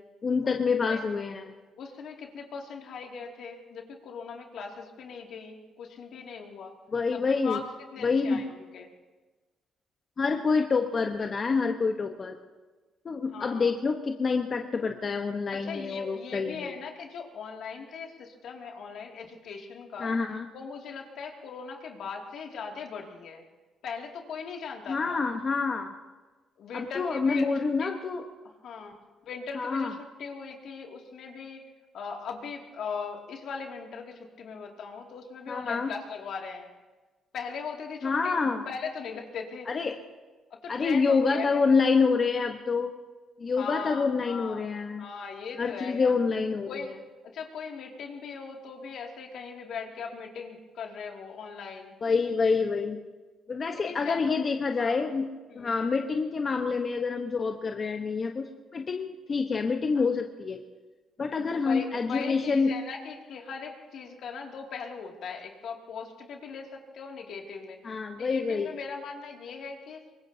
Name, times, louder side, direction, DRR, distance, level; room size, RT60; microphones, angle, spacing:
voice 1, 0.2-1.5 6.9-7.6 8.0-8.4 10.2-12.3 13.0-16.8 20.0-20.5 24.9-25.9 26.7-28.2 29.5-29.9 35.5-35.9 38.0-38.6 39.7-39.9 40.7-42.9 43.4-45.0 45.6-46.7 52.0-53.0 53.5-55.3 55.6-60.6 61.2-62.7 67.8-68.8, left 4 dB, 40° left, 4 dB, 1.0 m, -27 dB
voice 2, 1.8-6.7 7.1-7.6 7.9-8.9 13.3-13.7 15.5-20.1 20.5-23.4 23.8-25.2 26.6-27.5 27.8-27.9 28.6-28.9 29.3-31.6 31.9-36.7 37.3-38.4 38.7-39.7 40.6-41.6 43.6-44.7 45.0-46.1 46.7-46.9 47.2-52.0 53.8-54.5 54.8-55.1 55.5-55.7 61.5-70.0, left 5 dB, 70° left, 1 dB, 2.4 m, -39 dB
23.5 x 20.5 x 2.8 m, 1.2 s
cardioid pair, 90°, 0 cm